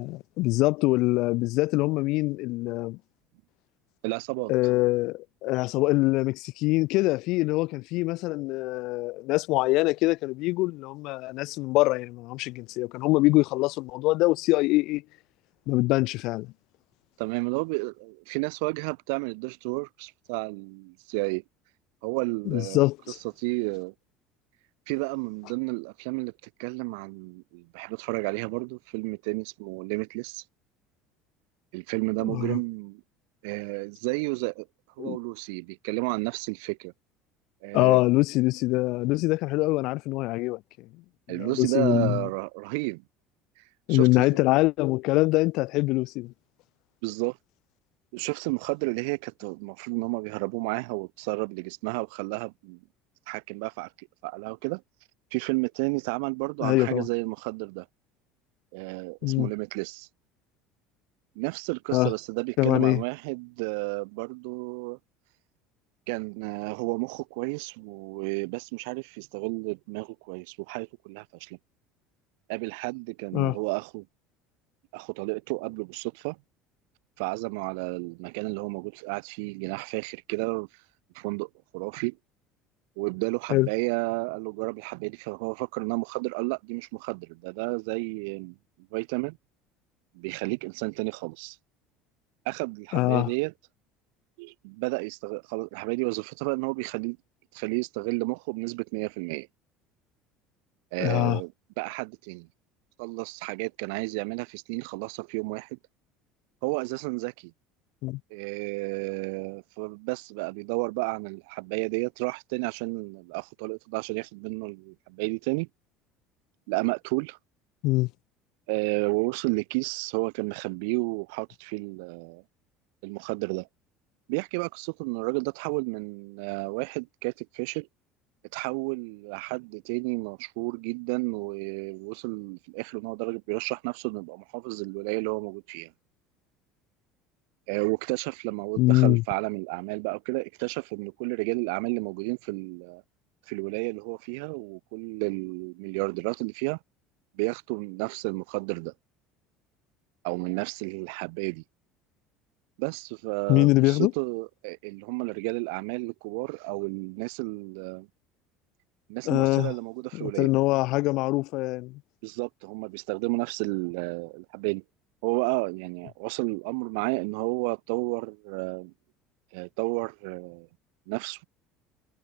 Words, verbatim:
بالظبط، وبالذات اللي هم مين العصابات آه العصابات المكسيكيين كده، في اللي هو كان في مثلا آه ناس معينه كده كانوا بيجوا اللي هم ناس من بره يعني ما معهمش الجنسيه، وكان هم بيجوا يخلصوا الموضوع ده، والسي اي اي اي ما بتبانش فعلا. تمام. اللي هو بي... في ناس واجهه بتعمل الديرتي وركس بتاع السي اي. هو القصه دي في بقى من ضمن الافلام اللي بتتكلم عن بحب اتفرج عليها برضو فيلم تاني اسمه ليميتلس. الفيلم ده مجرم آه زيه زي هو ولوسي بيتكلموا عن نفس الفكره. اه, آه لوسي لوسي ده لوسي ده كان حلو قوي، وانا عارف ان هو هيعجبك يعني. لوسي, لوسي ده من... رهيب من نهايه العالم والكلام ده، انت هتحب لوسي ده بالظبط. شفت المخدر اللي هي كانت المفروض ان هم بيهربوا معاها وتسرب لجسمها وخلاها تتحكم بقى في عقلها وكده. في فيلم تاني اتعمل برضو عن حاجه زي المخدر ده آه اسمه ليميتلس، نفس القصه. آه. بس ده بيتكلم عن واحد آه برضو كان آه هو مخه كويس وبس مش عارف يستغل دماغه كويس، وحياته كلها فاشله. قابل حد كان آه. هو اخو اخو طليقته، قابله بالصدفه فعزمه على المكان اللي هو موجود قاعد فيه، جناح فاخر كده في فندق خرافي، واداله حبايه قال له جرب الحبايه دي. فهو فكر انها مخدر، قال لا دي مش مخدر، ده ده زي فيتامين بيخليك انسان تاني خالص. اخد الحبايه آه. ديت بدا يستغل خلاص. الحبايه دي وظيفتها بقى ان هو بيخليه تخليه يستغل مخه بنسبه مية في المية. آه. آه. بقى حد تاني خلص حاجات كان عايز يعملها في سنين خلصها في يوم واحد. هو اساسا ذكي إيه، فبس بقى بيدور بقى عن الحبايه ديت. راح تاني عشان الاخو طليقته ده عشان ياخد منه الحبايه دي تاني، لقى مقتول. إيه، ووصل لكيس هو كان مخبيه وحاطط فيه المخدر ده. بيحكي بقى قصته ان الراجل ده اتحول من واحد كاتب فاشل اتحول لحد تاني مشهور جدا، ووصل في الاخر ان هو درجه بيرشح نفسه انه يبقى محافظ الولايه اللي هو موجود فيها. واكتشف لما هو دخل في عالم الاعمال بقى وكده، اكتشف ان كل رجال الاعمال اللي موجودين في في الولايه اللي هو فيها وكل المليارديرات اللي فيها بياخدوا من نفس المخدر ده او من نفس الحبايه دي. بس ف مين اللي بياخدوا؟ اللي هم رجال الاعمال الكبار او الناس الناس المؤثره آه اللي موجوده في الولايه، ان هو حاجه معروفه يعني. بالظبط، هم بيستخدموا نفس الحبايه دي. هو بقى يعني وصل الامر معاه ان هو طور طور نفسه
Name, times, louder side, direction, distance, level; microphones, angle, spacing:
voice 1, 0.0-3.0 4.5-15.0 15.7-16.5 22.5-23.2 32.2-32.6 35.0-35.2 37.7-40.9 41.3-42.3 43.9-46.3 56.6-57.1 59.2-59.5 61.9-62.1 62.6-63.0 73.3-73.6 83.5-83.7 92.9-93.3 101.0-101.4 108.0-108.2 117.8-118.1 138.8-139.2 153.5-154.1 159.3-159.7 160.1-162.0, left 21 dB, 65° left, 0.3 m, -24 dB
voice 2, 4.0-4.5 17.2-21.4 22.0-22.8 23.4-23.9 24.9-26.3 26.6-30.4 31.7-33.0 33.4-34.7 35.0-36.9 37.6-38.0 41.3-43.0 43.9-44.3 47.0-47.4 48.1-52.8 53.3-54.8 55.3-57.9 58.7-60.1 61.4-65.0 66.1-71.6 72.5-74.1 74.9-76.4 77.2-80.7 81.1-82.2 83.0-88.5 88.9-89.4 90.1-91.6 92.5-93.5 94.4-97.2 97.5-99.5 100.9-101.5 101.8-102.5 103.0-105.8 106.6-107.5 108.3-115.7 116.7-117.4 118.7-122.4 123.0-123.7 124.3-127.9 128.5-135.9 137.7-143.0 143.5-146.8 147.4-148.9 150.2-151.6 152.8-158.1 159.1-160.5 162.2-164.8 165.2-168.9 169.5-170.7 171.1-171.4, right 31 dB, 80° right, 0.6 m, -31 dB
supercardioid pair, 100°, 0 cm